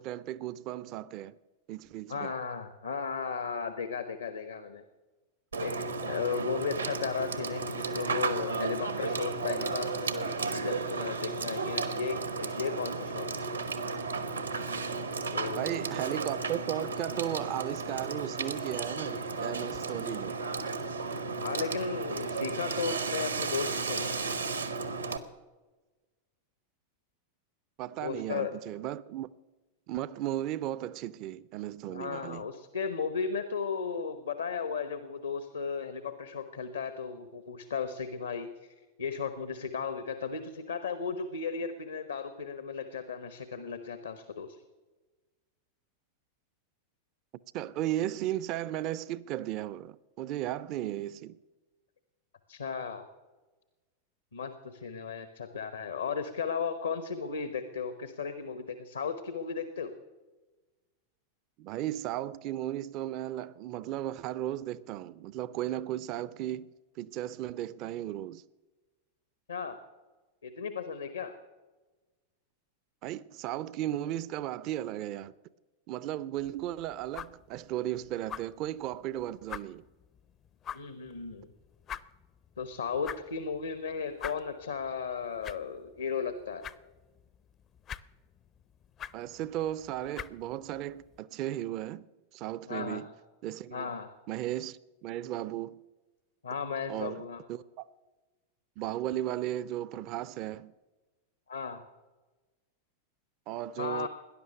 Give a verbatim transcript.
Time पे goosebumps आते हैं बीच बीच में। हाँ हाँ देखा देखा देखा मैंने, वो भी अच्छा प्यारा सीन है कि वो हेलीकॉप्टर शॉट पहली बार देखा कि ये ये कौन सा भाई हेलीकॉप्टर शॉट का तो आविष्कार उसने किया है ना एम एस धोनी ने। हाँ लेकिन सीखा तो उसने अपने दोस्त से, पता नहीं यार मुझे, बस मत मूवी बहुत अच्छी थी एम एस धोनी वाली। हाँ उसके मूवी में तो बताया हुआ है, जब वो दोस्त हेलीकॉप्टर शॉट खेलता है तो वो पूछता है उससे कि भाई ये शॉट मुझे सिखाओगे क्या, तभी तो सिखाता है। वो जो बियर ईयर पीने दारू पीने में लग जाता है, नशे करने लग जाता है उसका दोस्त। अच्छा तो ये सीन शायद मैंने स्किप कर दिया होगा, मुझे याद नहीं है ये सीन। अच्छा मस्त सीन है भाई, अच्छा प्यारा है। और इसके अलावा कौन सी मूवी देखते हो, किस तरह की मूवी देखते, साउथ की मूवी देखते हो? भाई साउथ की मूवीज तो मैं ल- मतलब हर रोज देखता हूँ, मतलब कोई ना कोई साउथ की पिक्चर्स में देखता ही हूँ रोज। क्या इतनी पसंद है क्या? भाई साउथ की मूवीज का बात ही अलग है यार, मतलब बिल्कुल अलग स्टोरी उस पे रहते हैं, कोई कॉपीड वर्जन नहीं। हम्म हम्म हम्म। तो साउथ की मूवी में कौन अच्छा हीरो लगता है? ऐसे तो सारे बहुत सारे अच्छे हीरो हैं साउथ में हाँ भी, हाँ जैसे कि हाँ महेश महेश बाबू, हाँ महेश और बाबू हाँ जो बाहुबली वाले जो प्रभास है, हाँ और जो हाँ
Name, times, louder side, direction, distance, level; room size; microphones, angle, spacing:
voice 1, 0.0-1.4 1.7-2.3 15.5-20.4 27.8-29.3 29.9-32.5 47.5-51.4 61.6-68.4 73.0-75.3 75.9-79.8 89.1-92.1 92.3-93.1 93.4-93.9 94.3-95.8 96.9-97.9 98.8-100.7 103.5-104.1, right 13 dB, 40° right, 0.5 m, -35 dB
voice 2, 2.1-4.8 5.6-5.7 6.0-13.3 15.3-15.8 21.4-24.2 28.0-28.5 31.9-44.6 52.5-53.0 54.3-59.9 69.5-69.8 70.4-71.4 80.7-81.5 82.6-86.7 92.7-93.0 93.7-94.1 96.4-97.4 101.5-101.8 103.8-104.1, left 5 dB, 70° left, 1.0 m, -35 dB
Water / Water tap faucet / Sink (filling or washing), 5.5-25.2, right 4 dB, 80° right, 1.2 m, -34 dB
sound 1, 76.4-91.2, left 9 dB, 30° left, 0.5 m, -47 dB
18.5 x 11.0 x 6.8 m
figure-of-eight pair, 90°, 0 cm